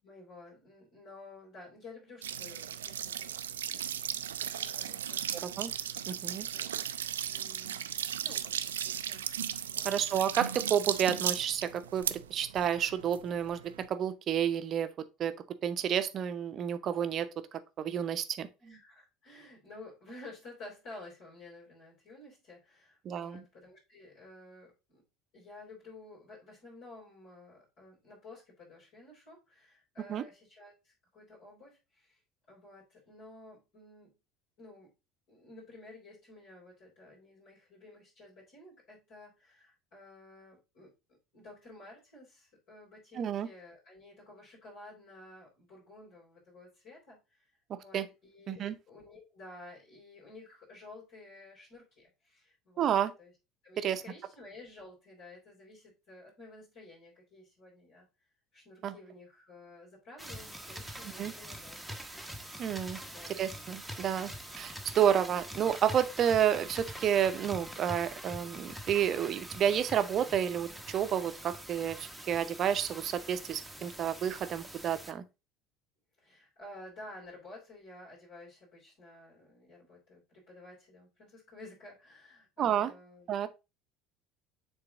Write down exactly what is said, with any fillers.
Моего, н но да, я люблю, чтобы Здорово. Мгм. Ну, как бы вкусно. Хорошо, а как ты к обуви относишься? Какую предпочитаешь? Удобную, может быть, на каблуке или вот, э, какую-то интересную, н ни у кого нет, вот как в юности? Ну, что-то осталось во мне, наверное, от юности. Да. Вот, потому что, э, м, я люблю в в основном, э, э, на плоской подошве ношу, Мгм. э, сейчас какую-то обувь. Вот, но, м, ну, н например, есть у меня вот это одни из моих любимых сейчас ботинок. Это, э, м, доктор Мартинс, э, М. ботинки. Они такого шоколадно-бургундового такого цвета. Ух Вот, ты. и Мгм. у них, да, и у них желтые шнурки. Вот, А, то есть там есть интересно как. коричневые, а есть желтые, да. Это зависит, э, от моего настроения, какие сегодня я шнурки в Ага. них, э, заправлю: коричневые Мгм. или желтые. М, Вот. интересно, да. Здорово. Ну, а вот, э, всё-таки, ну, э, эм, ты у тебя есть работа или учёба? Вот как ты всё-таки одеваешься вот в соответствии с каким-то выходом куда-то? Э, да, на работу я одеваюсь обычно, э, я работаю преподавателем французского языка. А, Э так.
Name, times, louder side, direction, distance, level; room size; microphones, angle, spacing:
voice 1, 0.0-3.9 4.2-6.0 6.5-6.9 7.2-7.8 8.2-9.3 9.6-9.9 18.6-25.0 25.3-32.2 32.5-34.1 34.6-34.9 35.3-40.9 41.3-52.9 53.2-53.3 53.6-58.1 58.5-62.0 62.4-63.3 76.2-83.5, left 2 dB, 55° left, 4.0 m, -52 dB
sound 1, 2.2-13.9, right 9 dB, 75° right, 0.3 m, -36 dB
voice 2, 5.3-5.7 6.1-6.5 9.8-13.6 13.9-14.9 15.2-15.3 15.6-18.5 23.0-23.4 30.1-30.2 43.2-43.5 47.7-48.1 48.5-48.7 52.8-53.1 53.8-54.0 58.8-58.9 61.2-61.3 62.6-63.0 63.4-75.2 82.6-82.9 83.3-83.5, right 9 dB, 40° right, 0.6 m, -30 dB
sound 2, 60.2-75.1, equal, ahead, 1.0 m, -44 dB
6.8 x 4.0 x 3.8 m
figure-of-eight pair, 65°, 0 cm